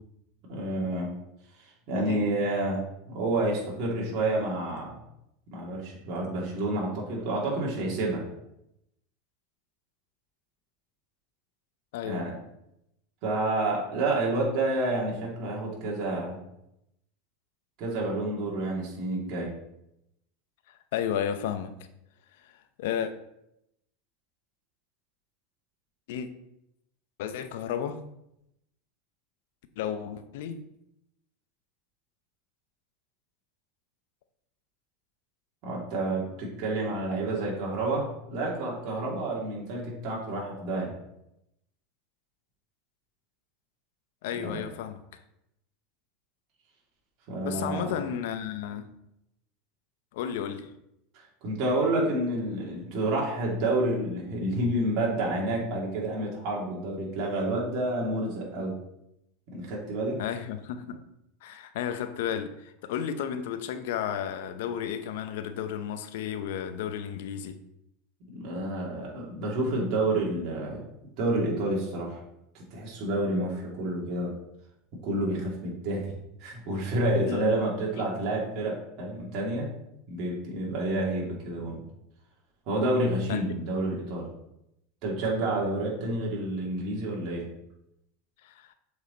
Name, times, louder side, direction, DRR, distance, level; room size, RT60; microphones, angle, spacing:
voice 1, 0.5-1.1 1.9-2.8 3.1-5.0 5.5-8.2 12.0-12.4 13.2-16.4 17.8-19.5 35.6-40.9 44.4-44.6 47.3-48.0 51.4-58.7 59.5-60.2 68.3-70.8 71.2-72.2 72.7-74.3 75.0-76.1 76.4-79.7 80.1-81.8 82.7-84.3 85.0-87.4, right 2 dB, 55° right, -4 dB, 2.5 m, -29 dB
voice 2, 2.1-2.4 11.9-12.3 20.7-21.7 22.4-22.5 22.8-23.1 26.1-26.3 27.2-28.0 29.8-30.6 44.2-45.0 47.4-48.9 50.1-50.7 60.2-61.0 61.4-67.6 77.3-77.6 83.3-83.4 88.4-88.7, left 9 dB, 70° left, 9 dB, 0.7 m, -33 dB
7.3 x 4.8 x 3.9 m, 0.82 s
hypercardioid pair, 100°, 0 cm